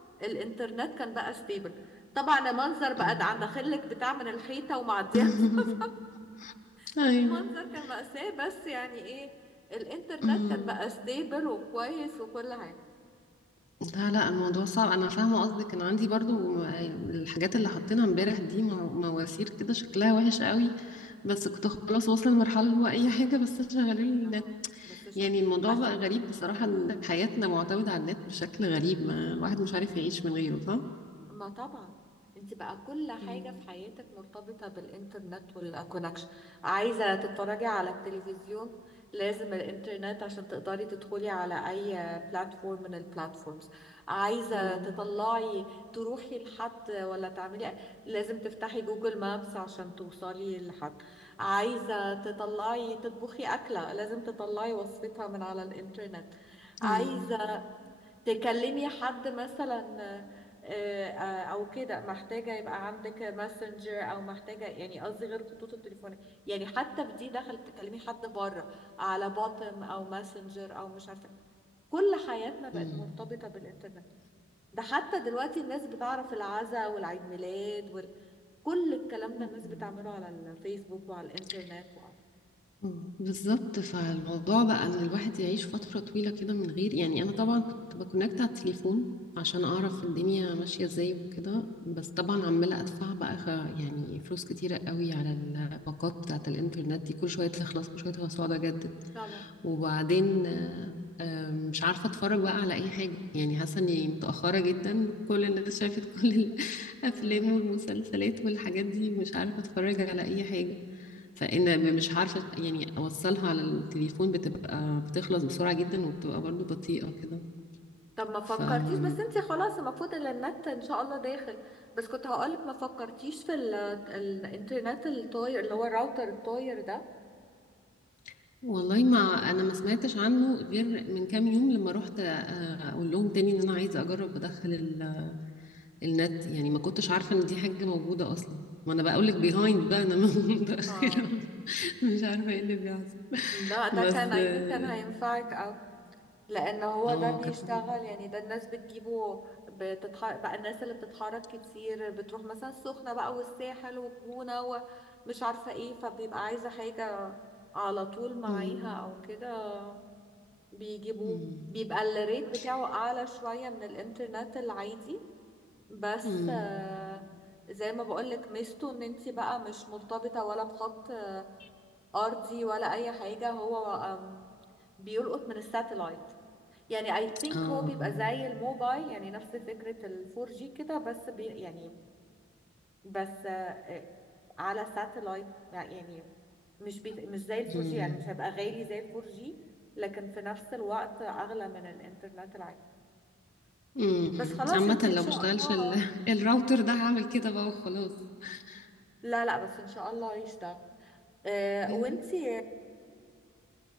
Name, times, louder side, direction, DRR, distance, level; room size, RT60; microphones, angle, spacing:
voice 1, 0.2-1.8 2.1-5.9 6.8-6.9 7.3-9.3 9.7-12.8 24.9-25.3 25.7-25.8 31.3-32.0 32.3-38.7 39.1-57.7 58.3-60.3 60.6-66.2 66.5-68.7 69.0-71.2 71.9-74.0 74.7-78.1 78.6-82.1 89.8-90.0 99.1-99.5 107.1-107.6 118.2-127.0 140.9-141.3 143.5-145.8 146.5-149.4 149.7-151.4 151.7-155.0 155.3-157.4 157.7-160.0 160.7-161.4 161.7-165.2 165.9-167.2 167.7-171.5 172.1-174.4 175.0-176.2 176.9-182.0 183.0-184.1 184.6-186.3 186.8-189.6 190.0-192.8 194.4-196.0 199.2-200.8 201.4-202.6, equal, ahead, 6 dB, 1.1 m, -36 dB
voice 2, 3.0-3.3 5.1-5.8 6.4-6.5 6.9-7.5 7.8-7.9 10.2-10.8 13.8-24.4 24.7-30.8 33.2-33.5 44.5-44.9 56.8-57.2 72.7-73.1 79.4-79.9 81.5-81.6 82.8-87.6 87.9-89.1 89.4-98.9 99.2-117.4 118.6-119.2 128.6-135.3 136.0-144.9 147.1-147.8 158.4-158.8 161.2-161.7 162.5-162.6 166.2-166.7 177.5-178.3 187.7-188.3 193.9-198.1 198.4-198.9 201.9-202.2, left 2 dB, 40° left, 5 dB, 0.9 m, -30 dB
29.0 x 20.0 x 9.5 m, 2.5 s
head